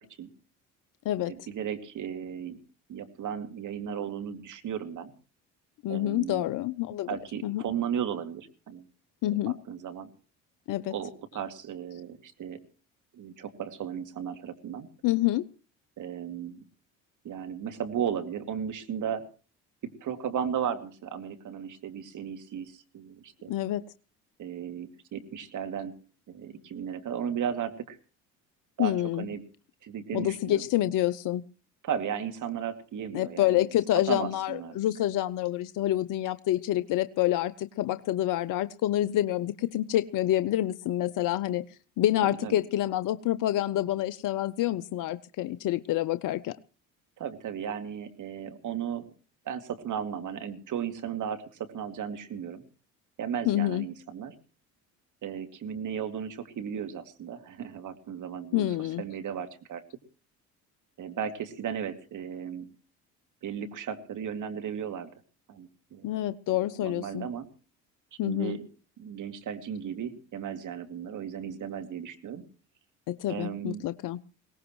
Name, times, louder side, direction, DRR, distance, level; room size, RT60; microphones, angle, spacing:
voice 1, 1.3-2.6 2.9-5.1 5.9-6.5 7.1-8.8 9.2-10.1 10.9-12.6 13.1-14.9 16.0-16.6 17.2-19.2 20.0-23.5 24.4-26.0 26.3-28.0 28.8-29.4 29.8-30.6 31.8-33.7 33.9-34.7 42.2-42.6 47.2-49.1 49.5-52.6 53.2-54.3 55.2-59.8 61.0-62.7 63.4-65.1 65.5-66.1 66.5-67.4 68.2-68.6 69.0-72.4 73.3-73.8, right 8 dB, 55° right, 8 dB, 2.5 m, -35 dB
voice 2, 5.8-7.1 7.4-7.6 9.2-9.5 10.7-10.9 15.0-15.5 23.5-23.8 28.8-29.3 30.1-31.4 33.1-46.6 53.5-53.8 58.5-59.0 66.0-67.3 68.2-68.6 73.1-74.2, left 14 dB, 55° left, 13 dB, 0.7 m, -27 dB
22.0 x 18.0 x 3.1 m, 0.36 s
hypercardioid pair, 65°, 38 cm